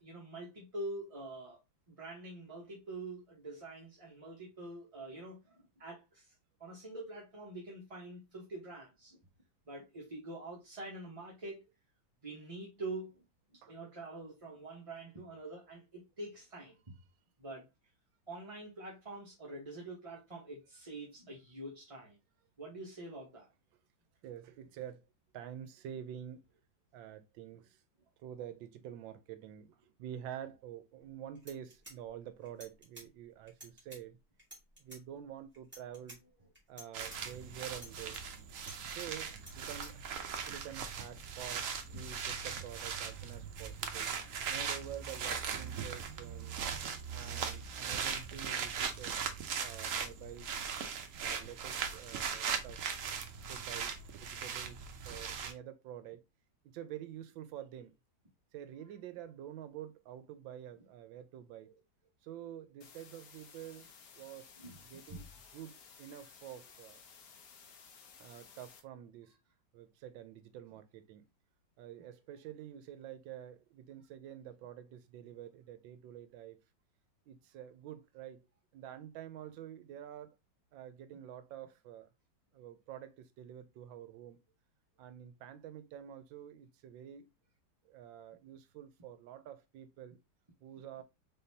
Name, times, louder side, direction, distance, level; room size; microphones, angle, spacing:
voice 1, 0.0-1.6 1.9-6.3 6.6-9.2 9.7-11.7 12.2-13.2 13.5-16.8 17.4-17.7 18.3-22.2 22.6-23.5 64.6-64.8 65.1-65.3, right 2 dB, 25° right, 0.8 m, -45 dB
voice 2, 24.2-25.1 25.3-26.4 26.9-27.8 28.2-34.2 34.8-36.2 36.7-38.2 38.9-44.1 44.5-46.6 47.1-49.2 49.6-50.5 51.2-52.9 53.5-56.2 56.6-57.9 58.5-61.7 62.2-63.9 64.2-64.5 64.8-65.3 65.5-65.7 66.0-67.0 68.2-69.3 69.7-71.2 71.8-76.6 77.3-78.5 78.7-80.4 80.7-82.1 82.5-84.4 85.0-87.3 87.8-90.2 90.6-91.0, right 10 dB, 80° right, 1.3 m, -48 dB
sound 1, 31.0-31.1 31.4-33.1 33.5-34.0 34.4-35.0 35.5-36.2 36.6-37.2 37.7-39.1 39.4-39.9, equal, 5° right, 1.6 m, -52 dB
sound 2, 36.9-55.5, right 6 dB, 65° right, 0.8 m, -39 dB
sound 3, 62.8-68.8, left 6 dB, 60° left, 1.1 m, -57 dB
3.9 x 3.7 x 2.7 m
omnidirectional pair, 2.1 m